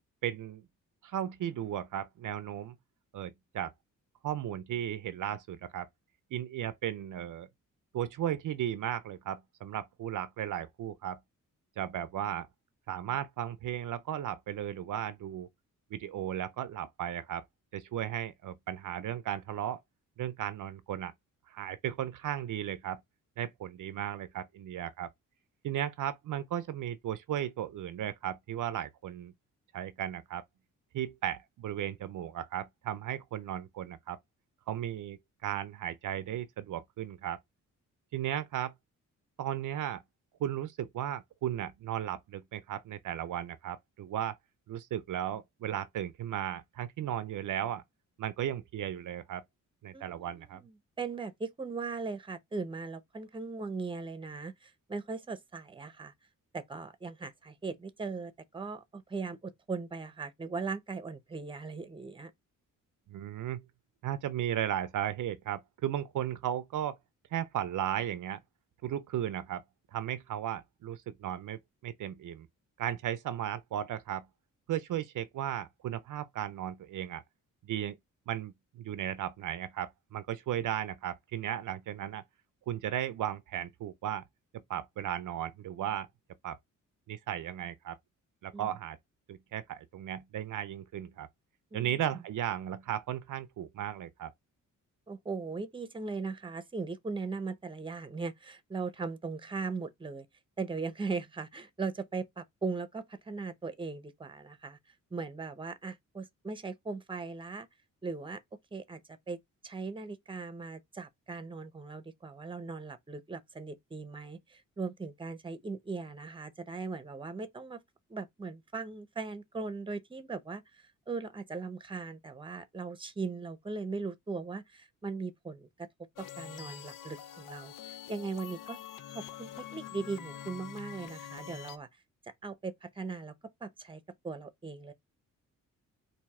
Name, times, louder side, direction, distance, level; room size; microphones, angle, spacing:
voice 1, 0.2-0.6 1.0-2.8 3.1-3.7 4.2-5.9 6.3-7.5 7.9-11.2 11.8-12.5 12.9-15.5 15.9-17.5 17.7-19.8 20.2-21.1 21.5-23.0 23.4-25.1 25.6-29.3 29.7-30.4 30.9-34.2 34.7-37.4 38.1-38.7 39.4-40.0 40.4-44.4 44.7-47.8 48.2-49.4 49.8-50.6 63.1-63.6 64.0-67.0 67.3-68.4 68.8-69.6 69.9-72.5 72.8-74.3 74.7-77.2 77.6-78.0 78.3-82.2 82.7-84.2 84.7-86.1 86.4-86.6 87.1-88.0 88.4-89.0 89.3-91.3 91.7-94.3, right 11 dB, 70° right, 0.6 m, -35 dB
voice 2, 49.9-50.7 51.0-56.1 56.5-62.3 88.5-88.8 91.7-92.0 95.1-100.3 100.6-104.8 105.1-107.7 108.0-108.4 108.7-109.0 109.3-109.4 109.6-117.8 118.1-125.9 126.2-128.8 129.1-131.9 132.4-133.3 133.6-134.9, right 4 dB, 15° right, 0.7 m, -39 dB
sound 1, 126.2-131.8, left 10 dB, 75° left, 0.6 m, -45 dB
4.1 x 2.7 x 4.7 m
cardioid pair, 110°, 33 cm